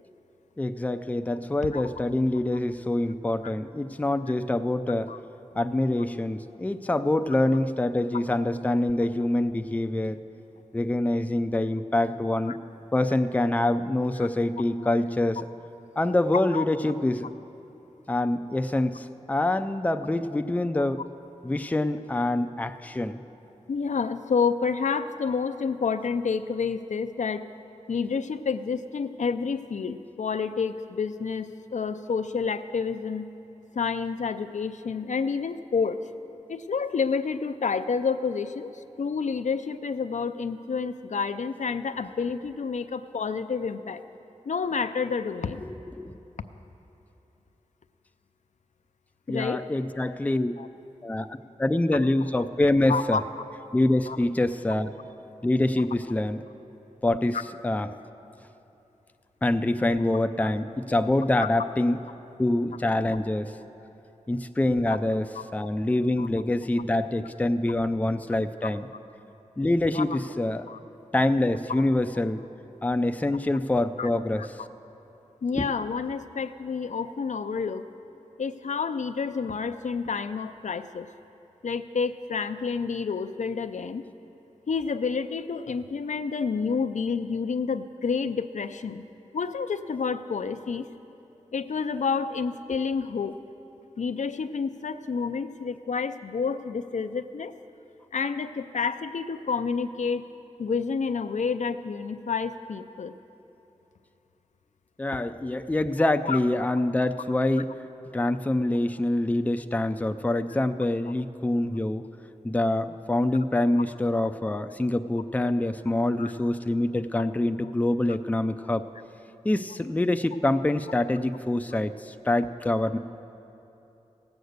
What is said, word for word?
Exactly. That's why the studying leaders is so important. It's not just about uh, admirations. It's about learning strategies, understanding the human behavior, recognizing the impact one person can have no society, cultures, and the world leadership is an essence and the bridge between the vision and action. Yeah, so perhaps the most important takeaway is this that leadership exists in every field: politics, business, uh, social activism, science, education, and even sports. It's not limited to titles or positions. True leadership is about influence, guidance, and the ability to make a positive impact, no matter the domain, Yeah, right? exactly. Uh, studying the lives of famous uh, leaders teaches uh, leadership is learned, what is uh, and refined over time. It's about the adapting to challenges, inspiring others, and leaving legacy that extend beyond one's lifetime. Leadership is uh, timeless, universal, and essential for progress. Yeah, one aspect we often overlook is how leaders emerge in time of crisis. Like take Franklin D. Roosevelt again. His ability to implement the New Deal during the Great Depression wasn't just about policies, it was about instilling hope. Leadership in such moments requires both decisiveness and the capacity to communicate vision in a way that unifies people. Yeah, yeah, exactly, and that's why transformational leader stands out. For example, Lee Kuan Yew, the founding prime minister of uh, Singapore, turned a small resource-limited country into global economic hub. His leadership combined strategic foresight, strict govern-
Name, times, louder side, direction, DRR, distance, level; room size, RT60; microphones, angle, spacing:
voice 1, 0.6-5.1 5.6-10.2 10.7-12.6 12.9-15.5 16.0-17.3 18.1-21.0 21.4-23.2 45.6-46.2 49.3-50.5 51.0-53.2 53.7-54.9 55.4-56.4 57.0-57.4 57.6-57.9 59.4-62.0 62.4-63.5 64.3-68.9 69.6-70.7 71.1-72.4 72.8-74.4 75.5-75.6 105.0-107.7 108.1-112.0 112.4-118.9 119.4-123.0, left 1 dB, 10° left, 9 dB, 0.4 m, -25 dB
voice 2, 23.7-27.5 27.9-33.3 33.7-36.0 36.5-44.0 44.5-45.7 49.3-49.6 50.6-50.7 52.9-53.2 54.1-54.2 57.3-57.4 60.4-60.5 61.4-61.5 66.2-66.3 69.9-70.1 70.7-70.8 74.0-74.1 74.4-74.5 75.4-77.9 78.4-81.1 81.6-84.0 84.7-89.0 89.3-90.9 91.5-93.4 94.0-97.5 98.1-100.2 100.6-103.1 106.2-106.4 116.2-116.3, left 5 dB, 70° left, 10 dB, 0.4 m, -29 dB
16.5 x 8.0 x 6.5 m, 2.9 s
wide cardioid pair, 70°, 13 cm